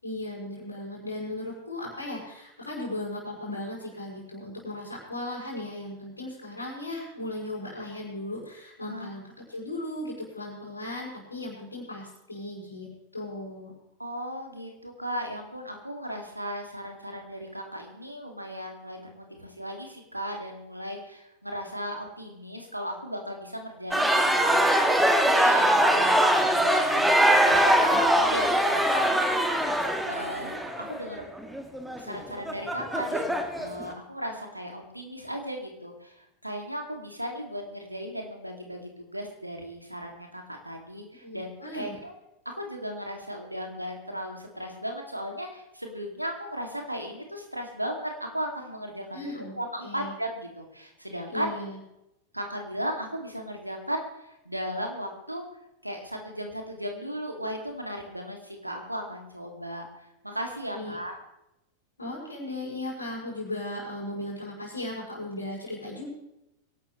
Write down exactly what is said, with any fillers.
Iya bener banget dan menurutku apa ya, Kakak juga nggak apa-apa banget sih Kak gitu untuk merasa kewalahan ya, yang penting sekarang ya mulai nyoba lah ya dulu, langkah-langkah kecil dulu gitu pelan-pelan tapi yang penting pasti gitu. Oh gitu Kak, ya ampun aku ngerasa saran-saran dari Kakak ini lumayan mulai termotivasi lagi sih Kak, dan mulai ngerasa optimis kalau aku bakal bisa ngerjain saran-saran dari Kakak dan aku ngerasa kayak optimis aja gitu. Kayaknya aku bisa nih buat ngerjain dan membagi-bagi tugas dari sarannya Kakak tadi, dan Boleh. kayaknya aku juga ngerasa udah nggak terlalu stres banget soalnya sebelumnya aku ngerasa kayak ini tuh stres banget, aku akan mengerjakan itu Mmm, selama oke. empat jam gitu. Sedangkan Iya. Kakak bilang aku bisa ngerjakan dalam waktu kayak satu jam satu jam dulu. Wah itu menarik banget sih Kak, aku akan coba. Makasih ya Iya. Kak. Oke deh, iya Kak, aku juga, eee, mau bilang terima kasih ya Kakak udah cerita juga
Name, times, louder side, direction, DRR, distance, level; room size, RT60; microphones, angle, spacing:
voice 1, 0.0-13.7 41.2-42.0 49.1-49.6 49.8-50.1 51.3-51.8 60.7-61.0 62.0-66.0, left 1 dB, 80° left, -4 dB, 5.9 m, -37 dB
voice 2, 14.0-26.2 26.4-27.1 27.4-29.6 30.0-31.4 32.0-41.5 41.7-42.1 42.4-49.2 49.6-51.5 52.3-55.4 55.8-61.2, equal, 85° right, 2 dB, 2.5 m, -36 dB
sound 1, 23.9-33.8, right 1 dB, 5° right, 1.8 m, -22 dB
23.5 x 12.0 x 3.3 m, 0.86 s
figure-of-eight pair, 90°, 0 cm